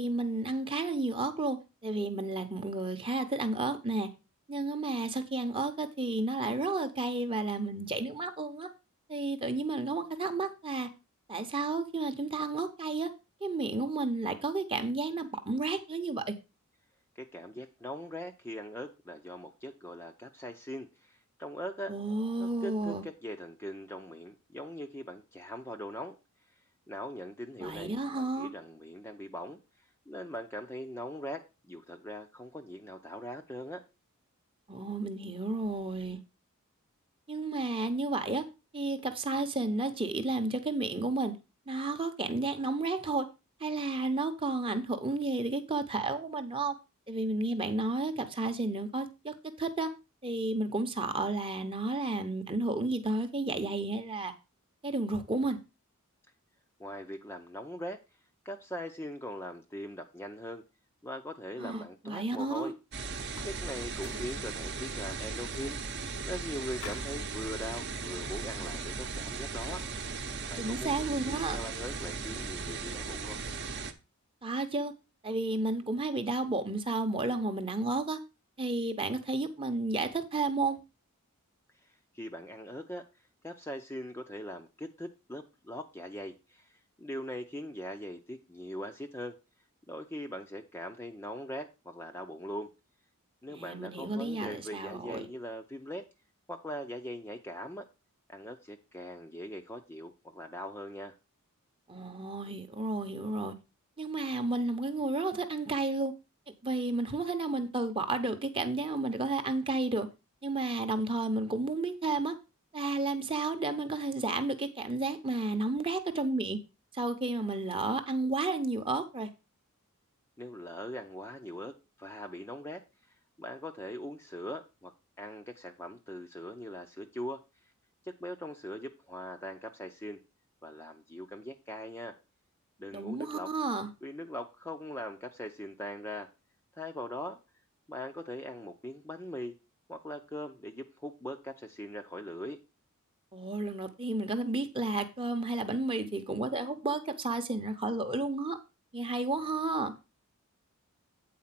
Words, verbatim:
Thì mình ăn khá là nhiều ớt luôn, tại vì mình là một người khá là thích ăn ớt mà. Nhưng á mà sau khi ăn ớt á thì nó lại rất là cay và làm mình chảy nước mắt luôn á. Thì tự nhiên mình có một cái thắc mắc là tại sao á khi mà chúng ta ăn ớt cay á, cái miệng của mình lại có cái cảm giác nó bỏng rát nữa như vậy? Cái cảm giác nóng rát khi ăn ớt là do một chất gọi là capsaicin trong ớt á, nó kích thích Ồ, các dây thần kinh trong miệng giống như khi bạn chạm vào đồ nóng. Não nhận tín hiệu vậy này đó và hả? nghĩ rằng miệng đang bị bỏng, nên bạn cảm thấy nóng rát dù thật ra không có nhiệt nào tạo ra hết trơn á. Ồ, mình hiểu rồi. Nhưng mà như vậy á, thì capsaicin nó chỉ làm cho cái miệng của mình nó có cảm giác nóng rát thôi, hay là nó còn ảnh hưởng gì đến cái cơ thể của mình nữa hông? Tại vì mình nghe bạn nói á, capsaicin nó có chất kích thích á, thì mình cũng sợ là nó làm ảnh hưởng gì tới cái dạ dày hay là cái đường ruột của mình. Ngoài việc làm nóng rát, capsaicin còn làm tim đập nhanh hơn và có thể làm Ờ, bạn vậy toát hả? mồ hôi. Chất này cũng khiến cơ thể tiết ra endorphin, nên nhiều người cảm thấy vừa đau vừa muốn ăn lại để có cảm giác đó. Bạn có Chính muốn xác biết luôn vì á. sao ăn ớt lại khiến nhiều người bị đau bụng không? Có chứ, tại vì mình cũng hay bị đau bụng sau mỗi lần mà mình ăn ớt á, thì bạn có thể giúp mình giải thích thêm hông? Khi bạn ăn ớt á, capsaicin có thể làm kích thích lớp lót dạ dày. Điều này khiến dạ dày tiết nhiều axit hơn. Đôi khi bạn sẽ cảm thấy nóng rát hoặc là đau bụng luôn. Nếu À, bạn đã mình có hiểu cái lý vấn do đề tại về dạ sao dày rồi. như là viêm loét hoặc là dạ dày nhạy cảm á, ăn ớt sẽ càng dễ gây khó chịu hoặc là đau hơn nha. Ồ, hiểu rồi, hiểu rồi. Nhưng mà mình là một cái người rất là thích ăn cay luôn, vì mình hông có thể nào mình từ bỏ được cái cảm giác mà mình có thể ăn cay được. Nhưng mà đồng thời mình cũng muốn biết thêm á, là làm sao để mình có thể giảm được cái cảm giác mà nóng rát ở trong miệng sau khi mà mình lỡ ăn quá là nhiều ớt rồi? Nếu lỡ ăn quá nhiều ớt và bị nóng rát, bạn có thể uống sữa hoặc ăn các sản phẩm từ sữa như là sữa chua. Chất béo trong sữa giúp hòa tan capsaicin và làm dịu cảm giác cay nha. Đừng uống Đúng nước lọc, ha. vì nước lọc không làm capsaicin tan ra. Thay vào đó, bạn có thể ăn một miếng bánh mì hoặc là cơm để giúp hút bớt capsaicin ra khỏi lưỡi. Ồ, lần đầu tiên mình có thể biết là cơm hay là bánh mì thì cũng có thể hút bớt capsaicin ra khỏi lưỡi luôn á, nghe hay quá ha.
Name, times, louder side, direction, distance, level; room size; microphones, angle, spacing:
voice 1, 0.0-4.1 4.5-8.7 9.1-10.9 11.3-13.1 13.4-16.3 21.9-23.0 27.6-28.5 34.7-36.2 37.3-38.4 38.7-41.3 41.7-43.3 43.6-46.7 47.1-49.9 50.2-54.3 54.8-55.6 61.6-62.7 70.6-71.6 74.4-74.9 75.2-78.2 78.6-80.8 93.5-95.3 101.9-103.5 104.0-106.1 106.6-110.1 110.4-112.3 112.7-116.6 116.9-119.3 132.9-133.9 143.3-148.6 148.9-149.9, right 2 dB, 25° right, 0.9 m, -32 dB
voice 2, 17.2-21.9 22.4-26.2 26.9-29.6 30.1-33.8 56.8-58.0 58.4-60.6 61.0-62.7 63.4-65.8 66.2-69.8 70.5-73.4 81.8-83.0 83.4-89.4 89.9-92.7 93.4-96.0 96.5-97.9 98.3-101.1 120.4-122.8 123.4-124.9 125.2-127.4 128.0-130.2 130.6-132.1 132.8-133.5 134.0-136.3 136.7-137.4 137.9-139.6 139.9-142.6, equal, 10° left, 0.6 m, -41 dB
sound 1, 62.9-73.9, right 4 dB, 50° right, 0.9 m, -37 dB
sound 2, 63.2-63.7 64.0-64.4 66.8-67.2, left 5 dB, 75° left, 0.9 m, -46 dB
8.6 x 4.4 x 5.8 m
head